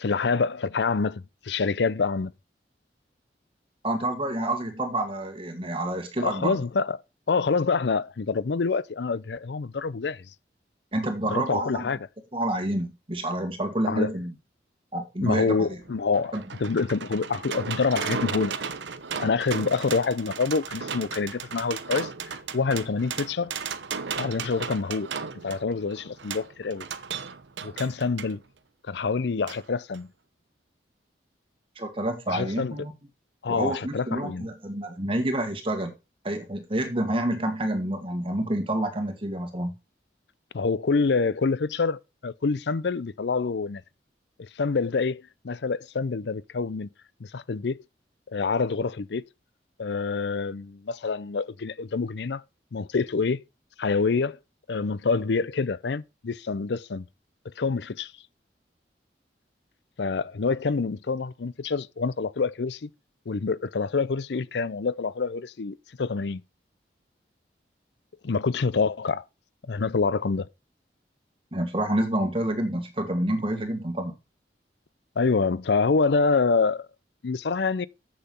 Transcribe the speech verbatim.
في الحياه بقى، في الحياه عامه، في الشركات بقى عامه. اه انت قصدك بقى، يعني قصدك يتطبق على يعني على سكيل اه خلاص اكبر. بقى، اه خلاص بقى، احنا احنا دربناه دلوقتي، اه جا- هو متدرب وجاهز. انت دربته بتدربه على كل على حاجه. دربته على عينه، مش على مش على كل حاجه في ال- ان هو ما يقدر هو ما هو يقدر- انت بت- انت بت- هو على فكرة هو بيتدرب على حاجات مهوله. انا اخر اخر واحد مجربه كان اسمه، كان الداتا اسمها هاوس برايس، واحد وثمانين فيتشر. واحد وثمانين فيتشر ده كان مهول، انت على تعتبر فيزواليزيشن اصلا بيقعد كتير قوي. وكام سامبل؟ كان حوالي عشرة آلاف سامبل. عشرة آلاف عشرة آلاف سامبل، عينه. اه وهو في نفس عشرة آلاف الوقت عينه. لما لما يجي بقى يشتغل، هي- هي- هيخدم، هيعمل كام حاجه من النوع- يعني ممكن يطلع كام نتيجه مثلا. فهو كل كل فيتشر، كل سامبل بيطلع له ناتج. السامبل ده ايه؟ مثلا السامبل ده بيتكون من مساحه البيت، آه، عدد غرف البيت، آه، مثلا جن- قدامه جنينه، منطقته ايه، حيويه، آه، منطقه كبيره كده، فاهم؟ دي السامبل، ده السامبل بتكون من الفيتشرز. فان هو يكمل من مكون واحد وثمانين فيتشرز، وانا طلعت له اكيورسي. طلعت له اكيورسي يقول كام؟ والله طلعت له اكيورسي ستة وثمانين. ما كنتش متوقع ان انا اطلع الرقم ده. يعني بصراحه نسبه ممتازه جدا، ستة وثمانين كويسه جدا طبعا. ايوه، فهو ده بصراحه يعني.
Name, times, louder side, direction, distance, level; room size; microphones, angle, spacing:
voice 1, 0.0-2.3 6.2-7.0 7.3-10.2 11.3-12.0 13.9-14.1 15.2-16.3 16.6-18.5 19.2-23.5 24.2-25.1 25.4-26.8 27.6-28.4 28.9-30.1 32.3-32.8 33.4-34.5 40.5-43.8 44.4-46.9 47.2-47.8 48.3-49.2 49.8-52.4 52.7-53.4 53.8-54.4 54.7-57.1 57.6-58.1 60.0-62.9 63.3-66.4 68.2-69.2 69.7-70.5 75.2-76.9 77.2-77.9, left 4 dB, 75° left, 0.5 m, -26 dB
voice 2, 3.8-6.6 10.9-11.9 12.3-14.4 14.9-15.8 16.3-16.4 31.8-32.9 33.5-35.9 36.2-39.7 71.5-74.1, right 1 dB, 30° right, 2.1 m, -28 dB
sound 1, 15.8-28.3 29.5-29.6 29.9-30.0, right 6 dB, 90° right, 0.8 m, -35 dB
8.0 x 6.8 x 5.3 m
head